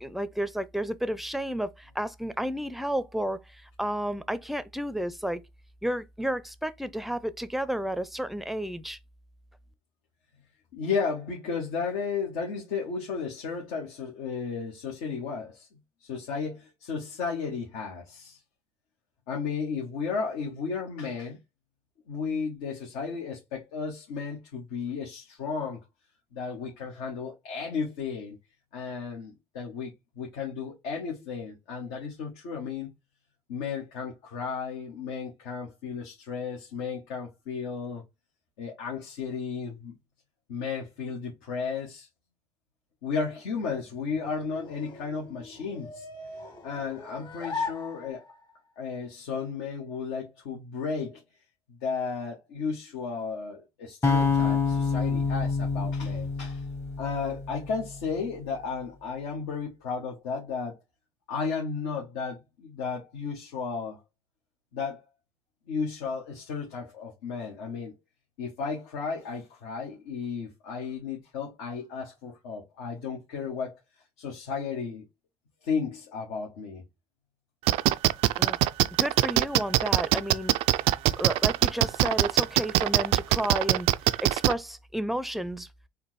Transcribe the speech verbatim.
like there's like there's a bit of shame of asking I need help or um I can't do this. Like you're you're expected to have it together at a certain age. Yeah, because that is that is the usual stereotype so, uh, society was society society has. I mean, if we are if we are men, we the society expect us men to be strong, that we can handle anything, and that we we can do anything, and that is not true. I mean, men can cry, men can feel stress, men can feel uh, anxiety, men feel depressed. We are humans, we are not any kind of machines, and I'm pretty sure uh, uh, some men would like to break that usual stereotype society has about men. And I can say that, and I am very proud of that, that I am not that that usual that usual stereotype of men. I mean, if I cry, I cry. If I need help, I ask for help. I don't care what society thinks about me. Well, good for you on that. I mean, l- like you just said, it's okay for men to cry and express emotions,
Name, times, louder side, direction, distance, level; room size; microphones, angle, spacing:
voice 1, 0.0-5.4 5.8-9.0 78.4-78.6 79.0-80.5 81.2-83.9 84.2-85.7, right 1 dB, ahead, 0.5 m, -31 dB
voice 2, 10.7-15.7 16.0-18.4 19.3-21.4 22.1-25.8 26.3-28.4 28.7-32.9 33.5-38.0 38.6-39.9 40.5-42.1 43.0-46.1 46.6-48.2 48.8-51.2 51.7-56.6 57.0-60.8 61.3-64.0 64.7-65.0 65.7-67.9 68.4-73.8 74.2-75.0 75.6-76.8, left 5 dB, 80° left, 1.5 m, -34 dB
sound 1, 43.6-48.6, left 4 dB, 40° left, 1.6 m, -40 dB
sound 2, 54.0-58.2, left 4 dB, 20° left, 0.9 m, -27 dB
sound 3, 77.7-84.5, right 16 dB, 65° right, 0.4 m, -21 dB
4.4 x 2.6 x 4.1 m
supercardioid pair, 90°, 11 cm